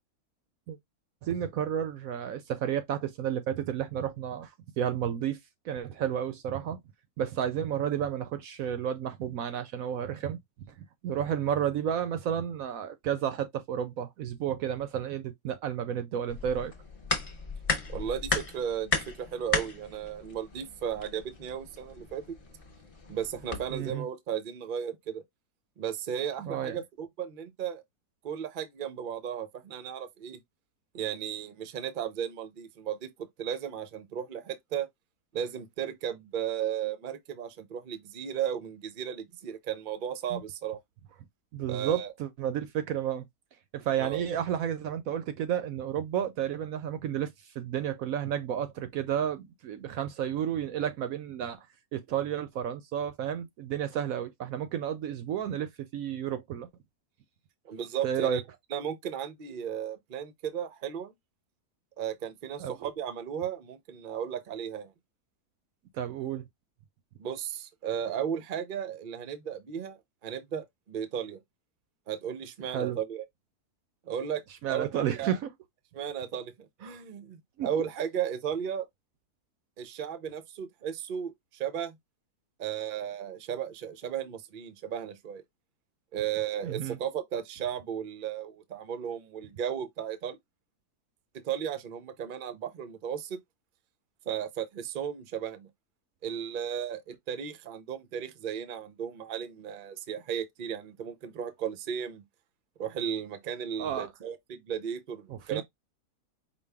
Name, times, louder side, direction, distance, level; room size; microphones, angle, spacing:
voice 1, 1.2-5.4 5.6-6.8 7.2-10.4 11.0-16.7 23.7-24.1 26.4-26.8 40.3-40.4 41.5-43.2 43.7-47.3 47.6-51.6 51.9-56.7 58.0-58.4 62.6-62.9 65.9-66.4 72.7-73.0 74.6-75.4 76.8-77.0 77.6-77.7 86.6-87.0 103.8-104.1 105.3-105.6, right 9 dB, 70° right, 0.9 m, -31 dB
sound 1, 16.3-23.9, left 3 dB, 30° left, 0.8 m, -35 dB
voice 2, 17.9-22.2 23.1-25.2 25.8-27.8 28.2-30.4 30.9-34.9 35.3-40.8 41.7-42.1 44.0-44.2 57.6-58.4 58.7-61.1 62.0-64.9 67.2-71.4 72.1-73.2 74.0-75.4 75.9-78.9 79.8-82.0 82.6-85.4 86.1-90.4 91.4-93.4 94.3-95.7 96.2-102.2 102.8-105.6, right 9 dB, 45° right, 0.7 m, -35 dB
5.2 x 2.3 x 3.4 m
omnidirectional pair, 1.6 m